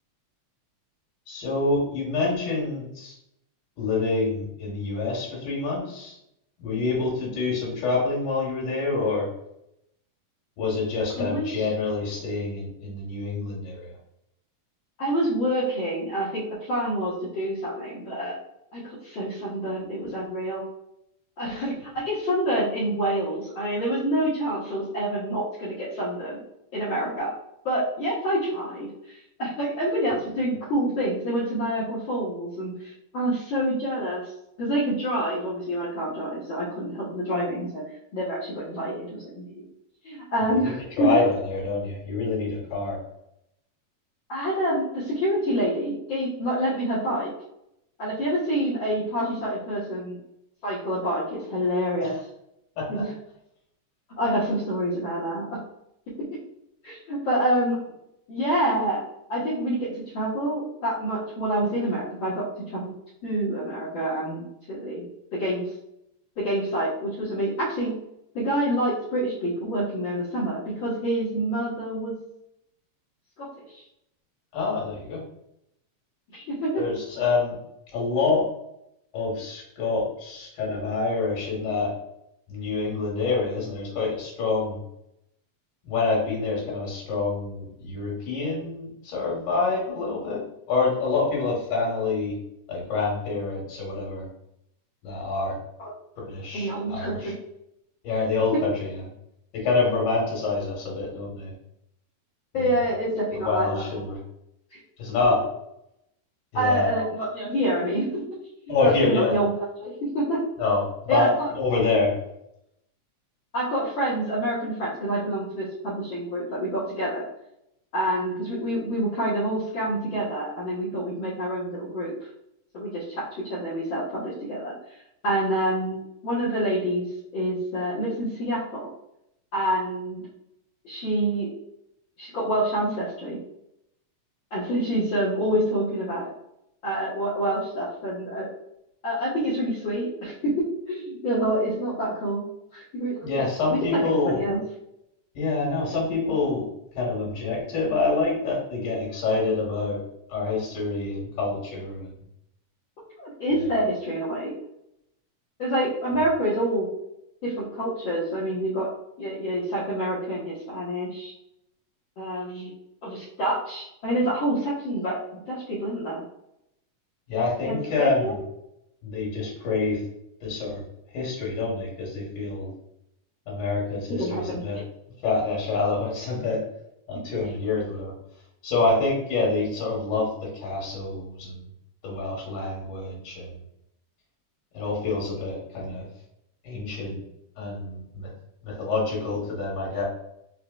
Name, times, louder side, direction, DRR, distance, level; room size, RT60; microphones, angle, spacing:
voice 1, 1.3-3.1 3.8-6.1 6.6-9.3 10.6-13.9 21.4-21.7 40.6-43.0 52.0-52.1 52.8-53.0 74.5-75.2 76.8-77.5 77.9-78.5 79.1-81.9 82.5-84.8 85.9-90.4 90.7-92.3 92.7-94.3 95.0-95.6 96.2-97.3 98.0-99.0 99.5-101.5 102.5-102.8 103.4-104.2 105.0-105.4 106.5-106.9 108.7-109.4 110.6-112.2 143.2-144.6 145.4-146.6 147.0-150.0 150.3-152.1 167.3-168.4 169.0-170.0 170.4-170.8 171.1-172.7 173.5-174.8 175.2-176.6 177.1-178.1 178.6-181.6 182.0-183.5 184.7-186.1 186.6-187.2 187.6-188.3 188.6-190.1, left 3 dB, 85° left, -3 dB, 3.0 m, -26 dB
voice 2, 11.2-11.6 15.0-16.4 16.7-18.4 18.7-20.6 21.4-26.4 26.7-27.3 27.6-34.3 34.6-37.8 38.1-39.6 40.0-41.1 44.3-47.3 48.0-50.2 50.6-52.1 52.9-53.1 54.2-55.5 56.2-56.3 56.8-57.9 58.3-59.0 59.3-62.5 62.7-62.9 63.2-65.7 66.4-67.9 68.3-72.1 73.4-73.5 73.7-73.8 76.3-76.8 95.8-95.9 96.5-97.3 102.5-103.9 104.7-104.8 106.5-108.2 108.8-109.5 109.8-110.4 111.1-111.5 113.5-117.2 117.9-122.1 122.7-124.7 125.2-127.1 127.3-128.9 129.5-130.2 130.8-131.5 132.2-133.4 134.5-136.3 136.8-138.5 139.0-140.5 140.9-142.4 142.7-143.3 143.7-144.6 153.2-154.5 155.6-156.9 157.4-158.9 159.2-161.3 162.2-162.7 163.0-166.2 167.7-168.3 174.2-174.6, right 1 dB, 55° left, -10 dB, 1.6 m, -27 dB
4.8 x 4.4 x 2.4 m, 0.79 s
omnidirectional pair, 3.6 m